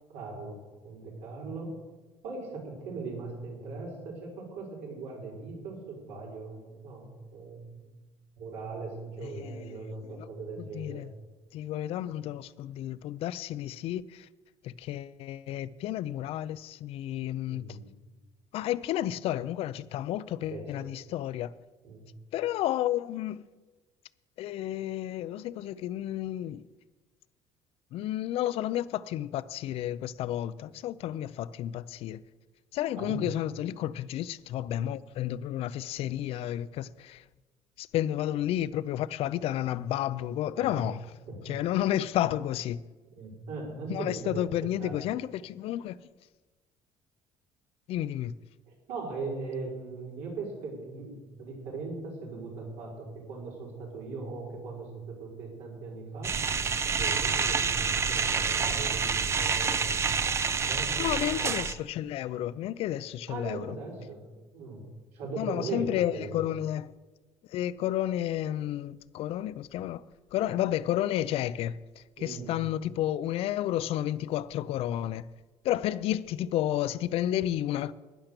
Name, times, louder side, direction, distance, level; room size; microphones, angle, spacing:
voice 1, 0.1-1.7 2.2-7.0 7.3-7.8 8.4-11.0 17.5-17.9 20.4-20.9 21.8-22.0 33.0-33.2 40.6-40.9 41.3-41.5 43.2-44.9 48.7-56.3 56.9-60.0 60.5-61.5 63.3-64.2 64.5-64.9 65.1-66.4 72.2-72.5, right 4 dB, 85° right, 5.7 m, -39 dB
voice 2, 9.2-10.3 10.6-11.1 11.5-14.3 14.6-17.8 18.5-21.5 22.3-23.4 24.4-26.6 27.9-32.2 32.7-37.2 37.8-41.0 41.5-42.8 43.9-46.0 47.9-48.3 61.0-63.8 65.4-66.9 67.5-75.3 75.6-77.9, left 12 dB, 55° left, 0.5 m, -31 dB
sound 1, 56.2-61.7, right 5 dB, 25° right, 0.5 m, -28 dB
11.5 x 10.5 x 6.8 m
cardioid pair, 155°, 12 cm